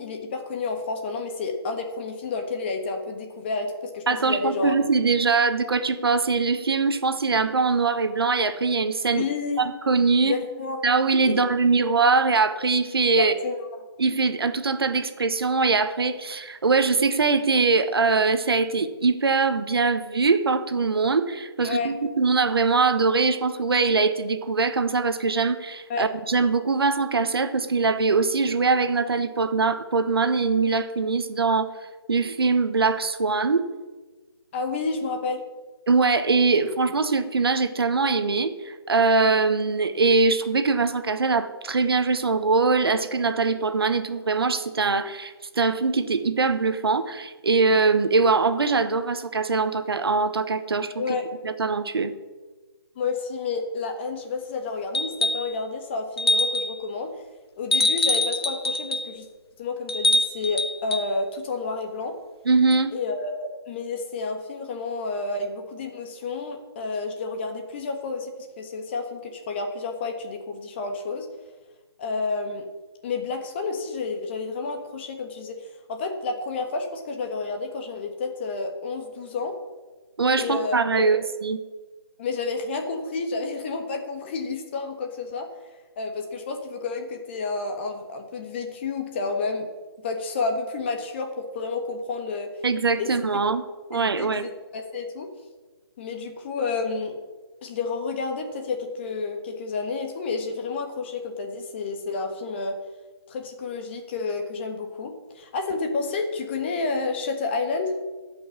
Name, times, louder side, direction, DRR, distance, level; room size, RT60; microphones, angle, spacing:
voice 1, 0.0-4.8 9.1-9.6 10.2-10.8 11.3-11.4 13.2-13.6 21.6-21.9 25.9-26.1 34.5-35.4 51.0-51.2 52.9-57.1 57.6-59.3 59.6-62.1 62.9-71.3 72.0-72.6 73.0-79.5 80.4-81.2 82.2-85.5 86.0-89.7 90.0-92.5 93.0-93.4 93.9-95.3 96.0-97.2 97.6-102.8 103.3-107.9, left 4 dB, 25° left, 4 dB, 1.3 m, -30 dB
voice 2, 4.1-9.3 9.6-10.4 10.8-13.3 14.0-31.7 32.1-33.6 35.9-51.2 51.4-52.1 62.4-62.9 80.2-81.6 92.6-93.6 93.9-94.5, right 4 dB, 65° right, 10 dB, 1.1 m, -22 dB
sound 1, 54.9-55.5 56.2-56.8 57.7-59.1 59.9-61.1 62.7-62.8, left 2 dB, 70° left, 1.3 m, -24 dB
13.0 x 5.6 x 7.3 m, 1.3 s
figure-of-eight pair, 155°, 14 cm